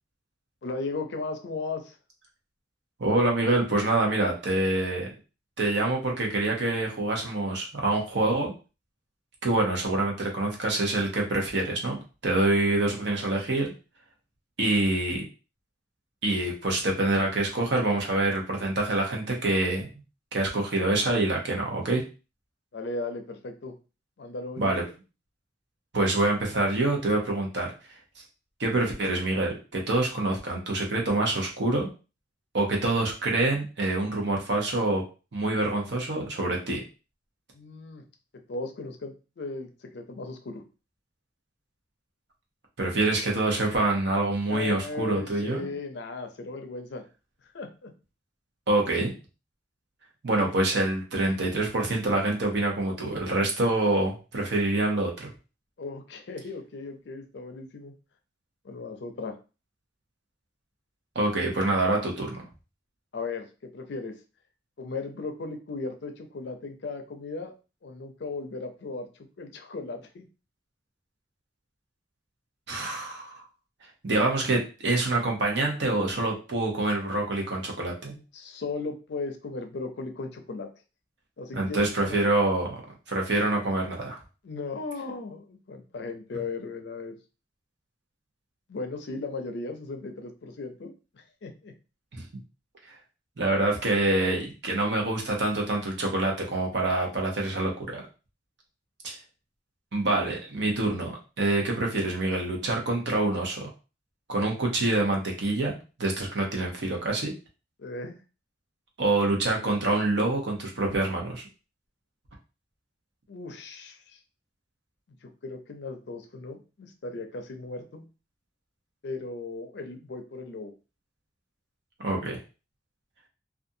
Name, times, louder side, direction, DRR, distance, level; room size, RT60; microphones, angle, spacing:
voice 1, 0.6-2.0 22.7-23.7 24.2-24.7 37.5-38.1 38.5-40.6 44.5-47.0 47.5-47.9 55.8-57.9 58.6-59.4 63.1-64.1 64.8-67.5 67.8-69.1 69.4-70.3 78.1-80.7 81.4-82.2 84.4-87.2 88.7-91.7 107.8-108.2 113.3-114.2 115.2-118.0 119.0-120.7, left 3 dB, 65° left, 5 dB, 0.5 m, -36 dB
voice 2, 3.0-5.1 5.6-8.5 9.4-12.0 12.2-13.7 14.6-15.2 16.2-19.9 20.3-22.0 24.6-24.8 25.9-27.7 28.6-31.9 32.5-35.0 35.3-36.8 42.8-45.7 48.7-49.1 50.2-55.3 61.1-62.4 72.7-73.4 74.0-78.2 81.5-82.8 83.1-84.2 92.1-92.2 93.4-98.0 99.0-99.2 99.9-103.6 104.3-107.3 109.0-111.4 122.0-122.4, right 2 dB, 65° right, 0 dB, 0.8 m, -26 dB
2.5 x 2.4 x 2.6 m, 0.32 s
head